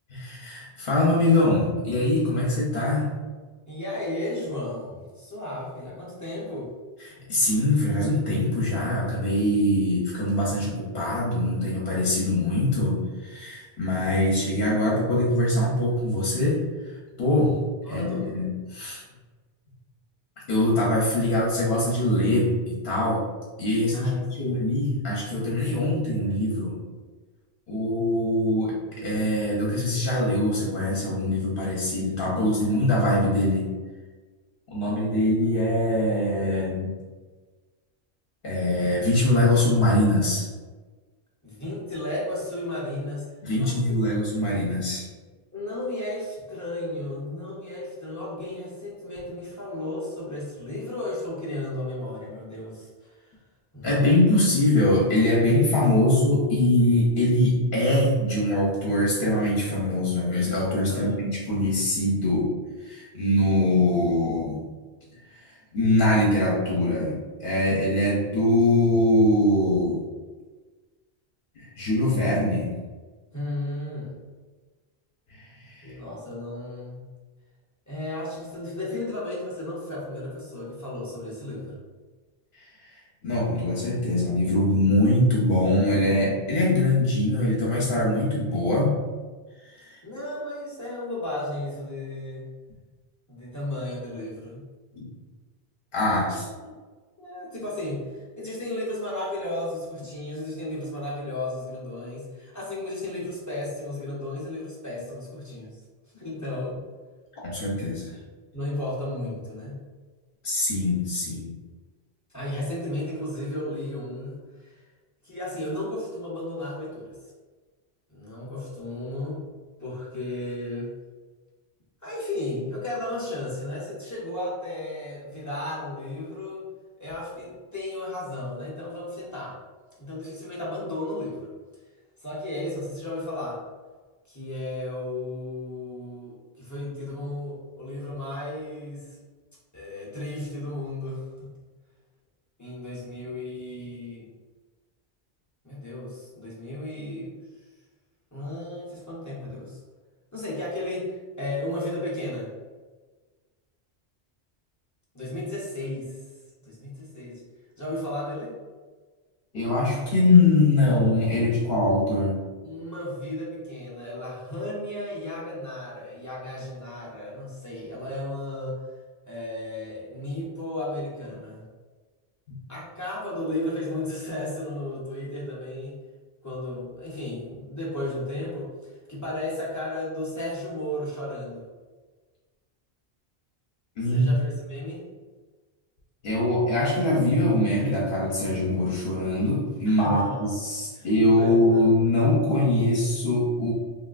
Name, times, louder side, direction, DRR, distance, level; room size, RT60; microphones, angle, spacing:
voice 1, 0.1-3.1 7.3-16.9 17.2-17.6 17.9-18.4 18.7-19.0 20.5-23.2 23.6-24.1 24.4-26.7 27.7-33.7 34.7-36.9 38.4-40.5 43.4-45.0 53.8-62.5 62.8-64.6 65.5-70.0 71.6-72.7 75.3-75.9 83.2-89.0 89.8-90.0 94.9-95.1 95.9-96.2 107.4-108.1 110.4-111.5 159.5-162.3 172.5-172.6 184.0-184.3 186.2-193.7, left 1 dB, 60° left, -5 dB, 0.9 m, -23 dB
voice 2, 3.7-6.7 17.8-18.4 23.9-24.5 41.4-44.1 45.5-53.3 53.7-54.3 60.9-61.2 73.3-74.1 75.8-77.1 77.9-81.8 90.0-92.5 93.3-94.7 96.1-96.4 96.6-96.7 97.2-105.8 106.1-106.8 108.5-109.8 112.3-114.8 115.2-117.2 118.1-119.5 119.8-120.9 122.0-126.7 127.0-129.6 130.0-131.5 132.2-133.6 134.3-139.2 139.7-141.5 142.6-144.3 145.6-147.4 148.3-149.8 150.3-152.5 155.1-156.2 156.6-157.4 157.8-158.5 162.6-168.8 169.2-171.7 172.7-176.0 176.4-181.7 184.1-185.1 189.8-190.4 190.9-191.9, left 1 dB, 20° left, -6 dB, 0.6 m, -34 dB
3.1 x 2.5 x 2.4 m, 1.4 s
omnidirectional pair, 1.1 m